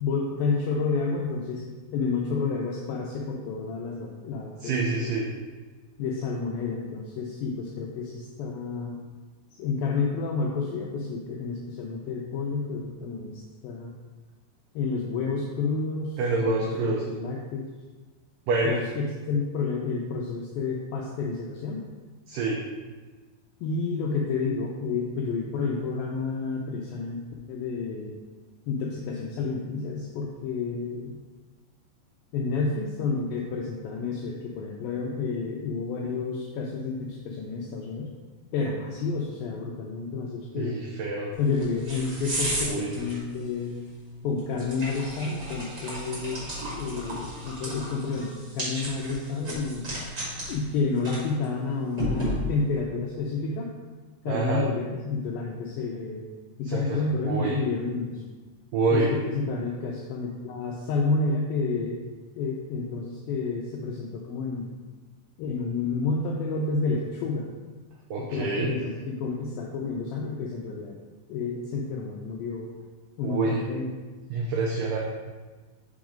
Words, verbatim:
bota el chorro de agua, entonces el mismo chorro de agua esparce por todas las, bac- las Sí, sí, células sí. de salmonela. Entonces, sí, pues creo que sí está, en carne cruda o mal cocida, pues sí, que en especialmente el pollo, creo que también está en los huevos crudos, En los huevos crudos. los lácteos. Bueno, Esos existe el, prole- el proceso este de pasteurización. sí. Y lo que te digo, eh, pues yo vi por ahí un programa precisamente de intoxicaciones alimenticias, porque en Netflix, donde que presentaban eso, de que por ejemplo eh, hubo varios casos de intoxicación en Estados Unidos, pero masivos, o sea, brutalmente masivos, que Y feo. donde murió gente porque Uy. precisamente con carne mal estado, entonces, eh, entonces compraron carne mal estado y, y que no la quitaban a una temperatura específica cada Ajá. hamburguesas, entonces la gente se, Se mucha gente se enfer- murió y Uy. murieron niños. Entonces Uy. que presentaron el caso también de la salmonela que eh, entonces que se presentó como en, en un montón de lotes de lechuga, y Ok. que la gente pensó que com- está comiendo sangre, pues en realidad eh, se enfermó y murió un montón Uy. de gente. Impresionante.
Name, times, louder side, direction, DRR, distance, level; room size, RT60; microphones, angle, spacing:
voice 1, 0.0-1.7 1.9-5.2 6.0-9.0 9.6-13.9 14.8-17.6 18.6-21.9 23.6-28.2 28.7-31.2 32.3-38.1 38.5-40.8 41.4-43.8 44.2-46.4 46.8-49.9 50.5-53.7 54.2-56.3 56.6-58.1 58.9-62.0 62.4-64.7 65.4-67.5 68.2-71.0 71.3-72.7 73.2-73.9, left 4 dB, 90° left, -1 dB, 2.0 m, -30 dB
voice 2, 4.6-5.2 16.2-17.0 18.5-18.8 22.3-22.6 40.6-41.3 42.6-42.9 54.3-54.6 56.7-56.8 57.2-57.6 58.7-59.1 68.1-68.7 73.2-73.6 74.3-75.0, right 3 dB, 90° right, -2 dB, 1.8 m, -26 dB
sound 1, 41.3-52.8, equal, 40° right, 1.4 m, -35 dB
6.1 x 3.9 x 4.9 m, 1.3 s
omnidirectional pair, 4.7 m